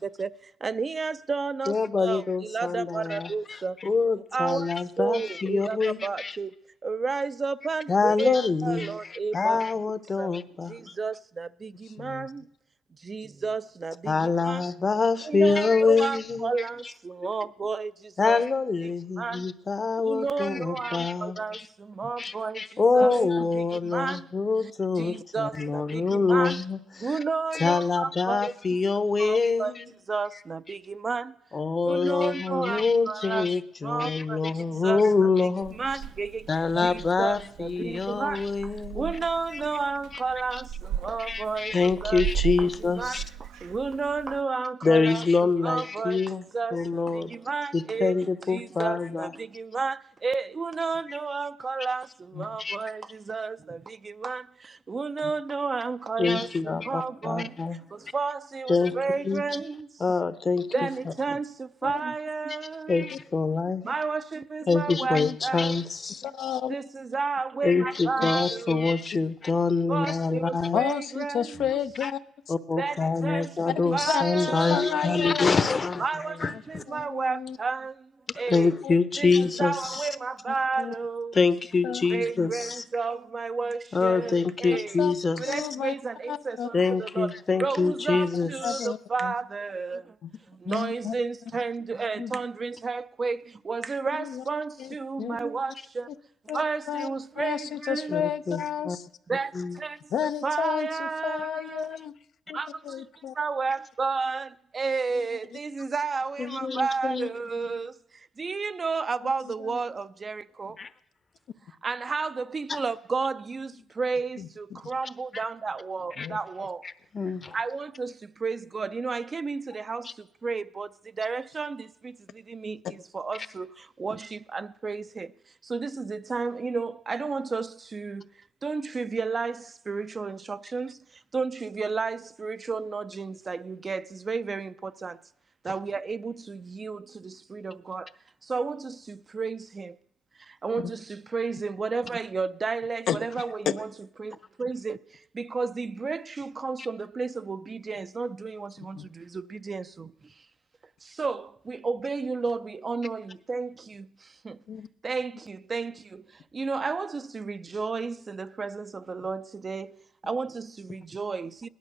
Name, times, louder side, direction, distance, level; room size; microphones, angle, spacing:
voice 1, 0.0-3.8 4.3-6.6 6.8-9.6 10.2-10.3 10.7-12.4 13.0-14.6 15.2-18.4 18.8-19.4 20.0-24.3 24.6-26.6 27.0-28.5 29.2-29.7 30.1-31.4 31.9-33.5 33.8-42.2 42.6-48.2 48.5-57.6 57.9-60.0 60.7-63.1 63.8-65.7 66.7-68.9 69.9-71.7 72.8-75.3 76.0-78.7 79.2-79.3 79.6-81.4 82.1-85.0 85.4-87.3 87.6-90.2 90.5-96.1 96.5-98.2 99.3-102.0 102.5-103.0 103.3-110.8 111.8-116.9 117.5-125.3 125.6-128.3 128.6-135.2 135.6-140.0 140.4-143.9 144.2-150.1 151.0-154.6 155.0-161.7, right 4 dB, 35° right, 0.5 m, -32 dB
voice 2, 1.7-6.3 7.9-8.9 9.3-10.9 14.1-16.5 18.2-21.6 22.2-27.2 27.5-29.9 31.5-35.7 36.5-39.1 39.5-39.6 40.5-40.6 41.2-43.2 44.8-46.4 46.7-47.3 47.7-49.3 52.6-52.8 56.2-57.8 58.7-58.9 59.2-59.4 60.0-60.7 62.9-63.8 64.7-66.2 67.6-70.8 72.0-72.1 72.5-76.0 76.4-76.8 78.5-80.1 81.3-82.8 83.9-85.6 86.7-88.9 98.1-98.2 98.5-99.0 99.5-99.8 106.4-107.3 107.5-107.8 110.8-110.9 112.7-112.8 115.3-115.4 116.2-116.3 116.8-117.6, left 4 dB, 35° left, 0.9 m, -26 dB
voice 3, 12.0-12.3 52.4-52.5 56.7-56.8 60.8-60.9 61.8-62.0 63.1-63.2 65.1-65.4 66.2-66.8 68.2-68.3 70.7-72.2 74.1-75.7 76.9-77.6 78.8-78.9 79.4-79.5 80.8-80.9 81.8-82.1 82.4-82.5 85.0-85.1 85.5-85.9 86.3-86.7 88.6-89.3 90.2-90.3 90.7-91.1 92.2-92.3 94.2-94.4 94.8-95.4 96.5-97.1 97.4-99.1 100.1-102.1 102.5-102.6 102.8-103.4 109.6-109.8 114.4-114.8 116.2-116.4 143.1-143.2 143.7-143.8 149.0-149.1 154.7-154.9, left 9 dB, 70° left, 0.7 m, -32 dB
Purr / Meow, 35.6-44.4, right 9 dB, 85° right, 0.8 m, -36 dB
17.5 x 11.0 x 6.5 m
cardioid pair, 90°, 0 cm